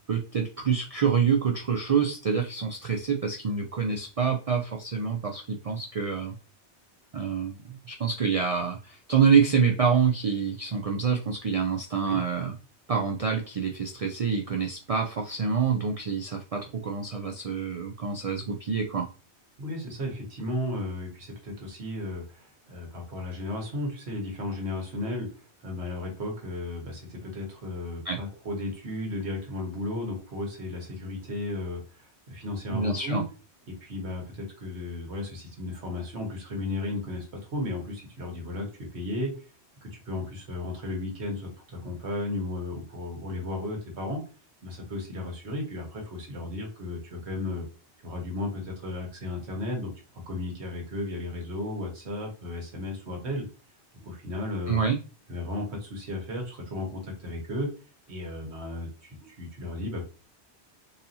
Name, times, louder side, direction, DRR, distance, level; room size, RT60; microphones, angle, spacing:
voice 1, 0.1-6.3 7.1-12.5 12.9-19.1 28.1-28.2 32.7-33.2 54.7-55.0, right 6 dB, 55° right, 2 dB, 0.4 m, -26 dB
voice 2, 19.6-33.2 33.7-38.7 38.9-39.3 39.8-44.2 44.6-47.6 48.0-49.9 50.3-53.4 54.0-54.8 55.3-57.7 58.1-60.0, left 2 dB, 75° right, 1 dB, 1.5 m, -34 dB
4.0 x 2.7 x 2.7 m, 0.34 s
omnidirectional pair, 1.1 m